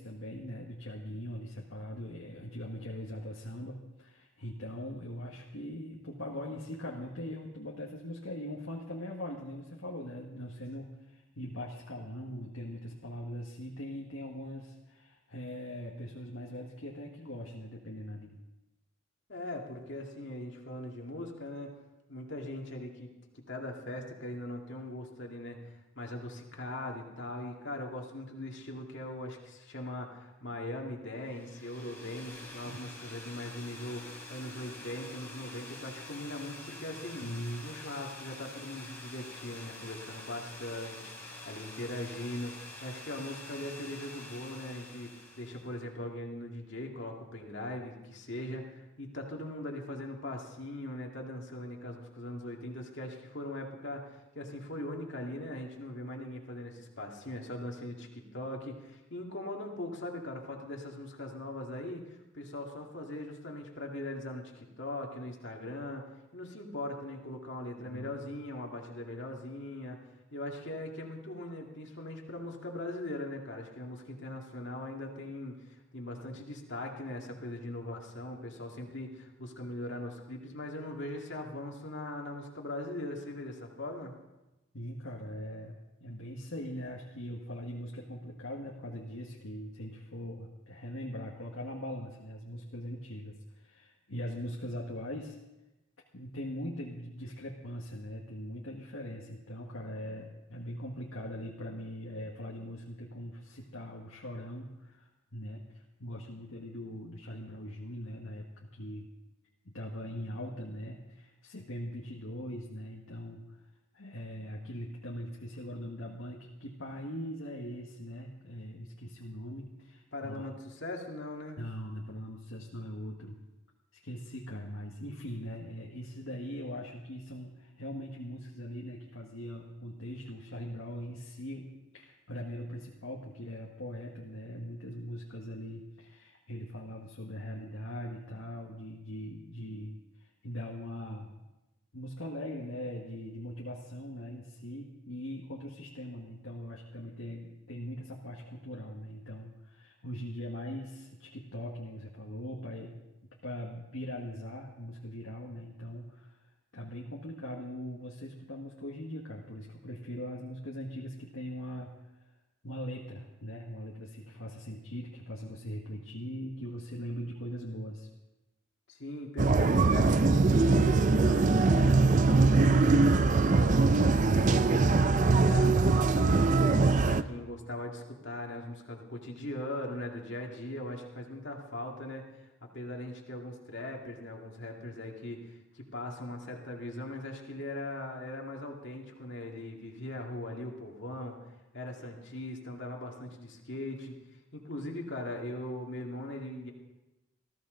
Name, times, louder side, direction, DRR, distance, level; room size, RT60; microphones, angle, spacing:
voice 1, 0.0-18.4 32.6-32.8 37.2-37.7 67.7-68.1 84.7-95.4 96.1-109.1 109.6-113.6 113.9-120.5 121.6-123.4 124.0-141.3 141.9-153.0 153.4-156.4 156.7-162.0 162.6-168.1, equal, 75° left, -2 dB, 1.6 m, -41 dB
voice 2, 19.3-21.7 22.1-23.1 23.5-25.6 26.0-37.3 37.6-70.0 70.3-75.6 75.9-84.2 120.1-121.6 168.9-174.9 175.4-182.3 182.7-191.4 191.7-194.2 194.5-196.7, left 1 dB, 60° left, 0 dB, 2.3 m, -40 dB
sound 1, 31.3-45.7, left 2 dB, 15° left, 4.7 m, -47 dB
sound 2, 169.4-177.2, right 3 dB, 40° right, 0.5 m, -23 dB
19.5 x 14.5 x 3.9 m, 0.99 s
head